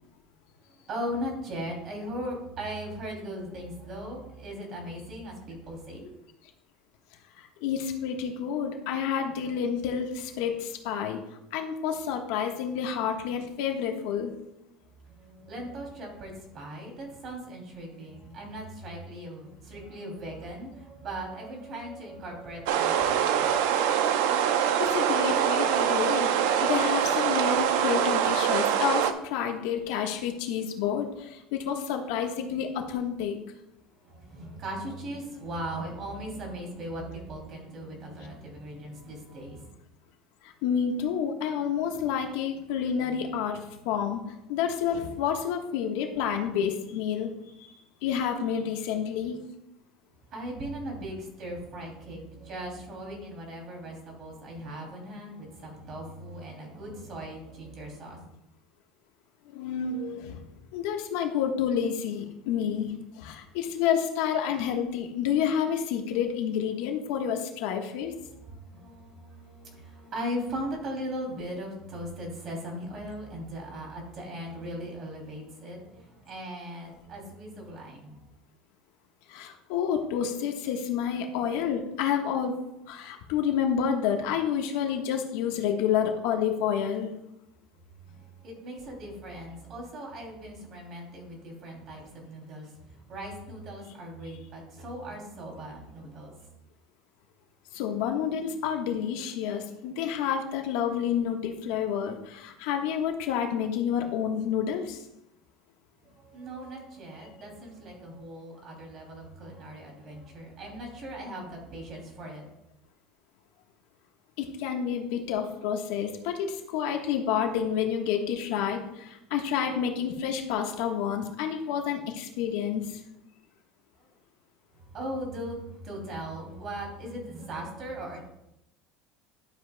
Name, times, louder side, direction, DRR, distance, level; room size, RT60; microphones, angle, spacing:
voice 1, 0.9-6.1 15.0-23.5 34.0-39.7 50.2-58.2 68.3-78.2 88.0-96.5 106.0-112.5 124.0-124.1 124.8-128.3, equal, 35° right, 0 dB, 2.8 m, -39 dB
voice 2, 7.4-11.2 11.5-14.3 24.8-26.3 26.6-33.4 40.4-44.2 44.5-47.7 48.0-49.4 59.5-68.2 79.3-87.1 97.7-105.0 114.4-123.0, left 8 dB, 70° left, 3 dB, 1.2 m, -29 dB
sound 1, 22.7-29.1, right 9 dB, 80° right, 0.7 m, -24 dB
12.0 x 7.8 x 2.2 m, 0.84 s
cardioid pair, 160°, 0 cm